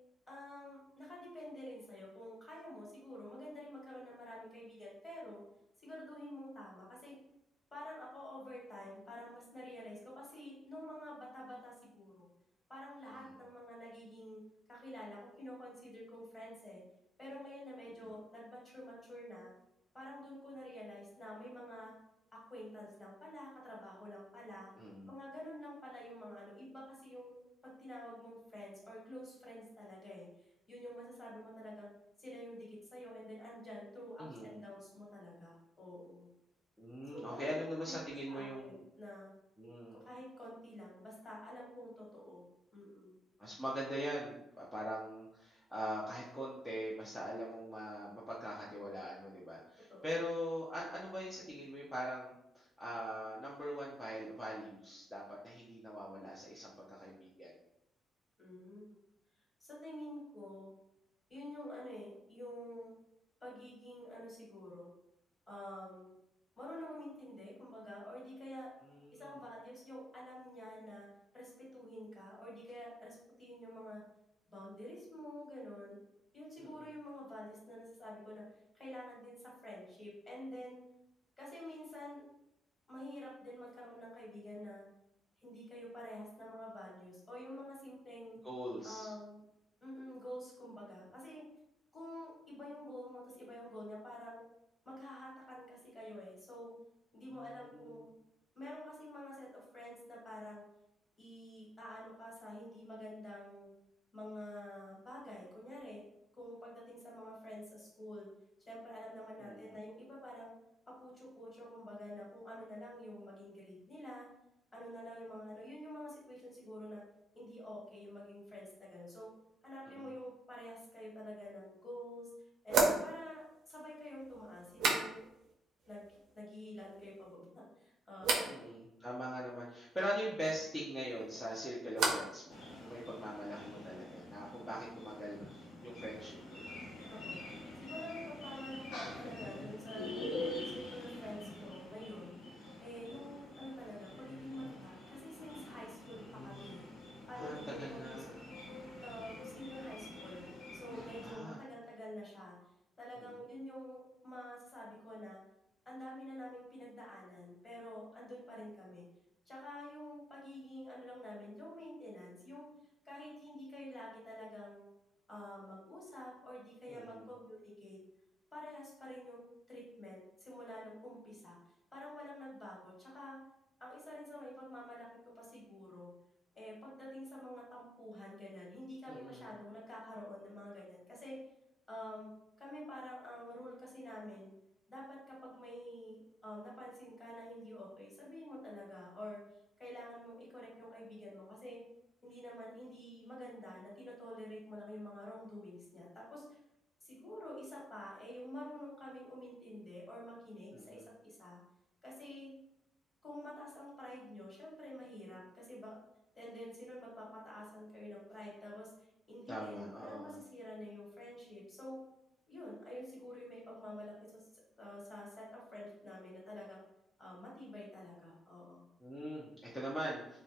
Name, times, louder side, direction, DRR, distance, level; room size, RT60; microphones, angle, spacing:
voice 1, 0.3-5.4 5.8-7.1 7.7-12.3 12.7-14.4 14.7-16.8 17.2-19.5 19.9-21.9 22.5-24.7 25.1-27.4 27.6-31.9 32.2-36.3 37.1-37.5 37.8-39.3 40.0-42.4 42.7-43.1 49.9-50.2 58.4-58.9 59.6-60.7 61.3-63.0 63.4-64.9 65.5-66.1 66.6-68.7 69.1-71.1 71.3-74.0 74.5-76.0 76.3-78.4 78.7-80.8 81.4-82.2 82.9-84.8 85.4-88.4 88.8-89.4 89.8-91.4 91.9-94.4 94.8-96.7 97.1-98.1 98.5-100.6 101.2-103.7 104.1-106.0 106.3-108.3 108.6-110.5 110.9-114.3 114.7-117.0 117.3-119.3 119.6-122.3 122.6-125.2 125.9-128.5 137.1-140.2 140.6-142.4 142.8-146.8 147.3-148.4 149.0-150.4 150.7-152.6 153.0-155.4 155.8-159.0 159.4-162.7 163.0-164.9 165.3-168.0 168.5-169.4 169.7-171.6 171.9-173.4 173.8-175.1 175.3-176.1 176.5-181.4 181.9-182.3 182.6-184.5 184.9-189.4 189.8-191.8 192.2-196.6 197.0-201.6 202.0-202.5 203.2-206.0 206.3-212.0 212.5-214.4 214.8-216.8 217.2-218.9, left 1 dB, 30° left, -5 dB, 1.2 m, -49 dB
voice 2, 24.8-25.1 34.2-34.6 36.8-38.8 39.6-40.0 43.4-57.5 68.9-69.3 76.6-76.8 88.4-89.1 97.3-97.4 109.4-109.7 119.9-120.1 128.4-136.7 143.1-143.2 147.3-148.4 151.2-151.6 153.2-153.3 166.9-167.3 179.1-179.4 200.7-201.0 209.5-210.4 219.0-220.4, equal, 5° left, -6 dB, 0.5 m, -42 dB
sound 1, 121.4-121.5 122.7-125.5 125.8-126.4 126.7-127.3 128.2-128.5 131.0-132.4 132.7-133.3, right 3 dB, 80° right, 0.4 m, -36 dB
sound 2, 132.5-151.3, left 2 dB, 90° left, 0.8 m, -47 dB
2.2 x 2.1 x 2.7 m, 0.82 s
cardioid pair, 90°, 0 cm